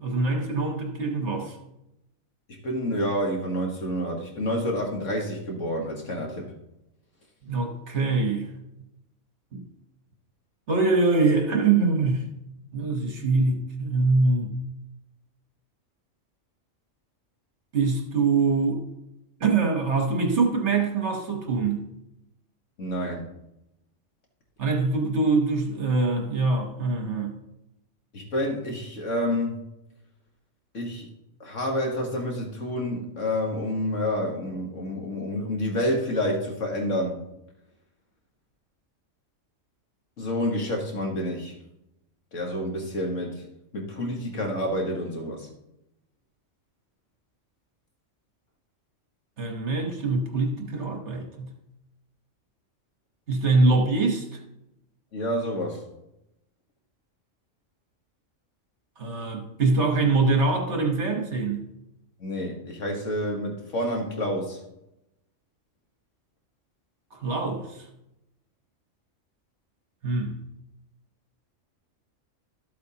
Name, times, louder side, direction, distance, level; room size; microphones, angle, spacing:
voice 1, 0.0-1.6 7.4-8.5 9.5-9.6 10.7-12.3 12.7-14.6 17.7-18.8 19.4-21.8 24.6-27.3 49.4-51.5 53.3-54.4 59.0-61.6 67.1-67.9 70.0-70.3, right 3 dB, 60° right, 1.5 m, -24 dB
voice 2, 2.5-6.5 22.8-23.3 28.1-29.6 30.7-31.1 31.4-37.2 40.2-41.6 42.3-43.4 43.7-45.5 55.1-55.8 62.2-64.6, equal, 70° left, 1.7 m, -28 dB
13.0 x 8.3 x 2.9 m
omnidirectional pair, 1.3 m